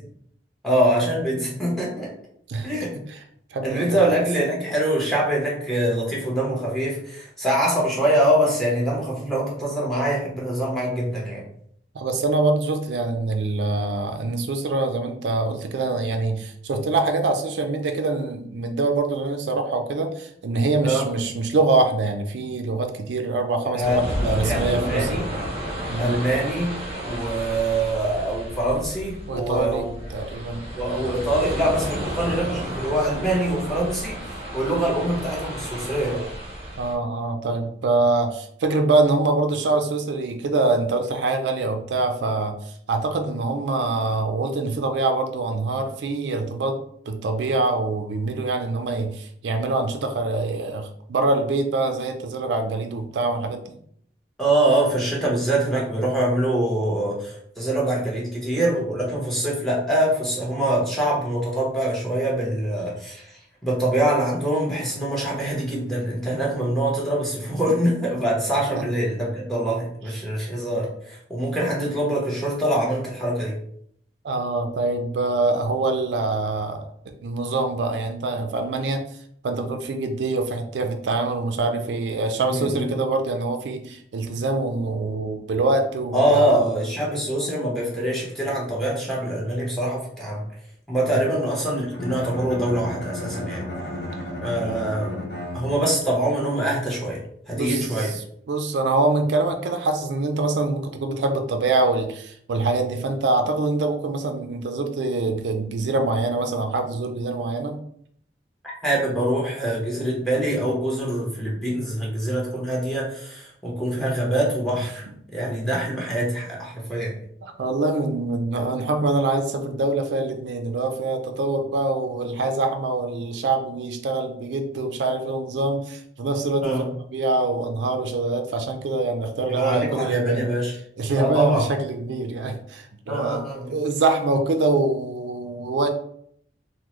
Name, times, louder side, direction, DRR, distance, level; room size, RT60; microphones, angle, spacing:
voice 1, 0.6-2.1 2.6-3.0 3.6-11.4 20.8-21.1 23.7-25.3 26.0-26.8 27.0-29.9 30.7-36.3 54.4-73.6 82.4-82.8 86.1-90.4 90.9-93.6 94.4-95.3 95.5-97.2 97.5-98.1 108.8-115.1 115.3-117.2 126.6-126.9 129.5-130.7 131.2-131.7 133.1-133.8, right 1 dB, ahead, -4 dB, 0.9 m, -24 dB
voice 2, 3.5-3.8 11.9-25.2 25.9-26.2 29.3-29.9 30.1-30.6 36.8-53.8 68.7-68.8 74.2-79.0 79.4-86.7 87.3-87.4 91.1-91.2 94.6-94.8 97.6-97.9 98.5-107.8 117.4-126.7 127.1-130.5 131.0-135.9, right 3 dB, 80° right, 6 dB, 0.4 m, -24 dB
sound 1, 23.8-36.9, equal, 35° right, 0.7 m, -32 dB
Bowed string instrument, 91.8-96.1, left 1 dB, 60° left, 0.7 m, -33 dB
3.6 x 2.1 x 3.0 m, 0.66 s
head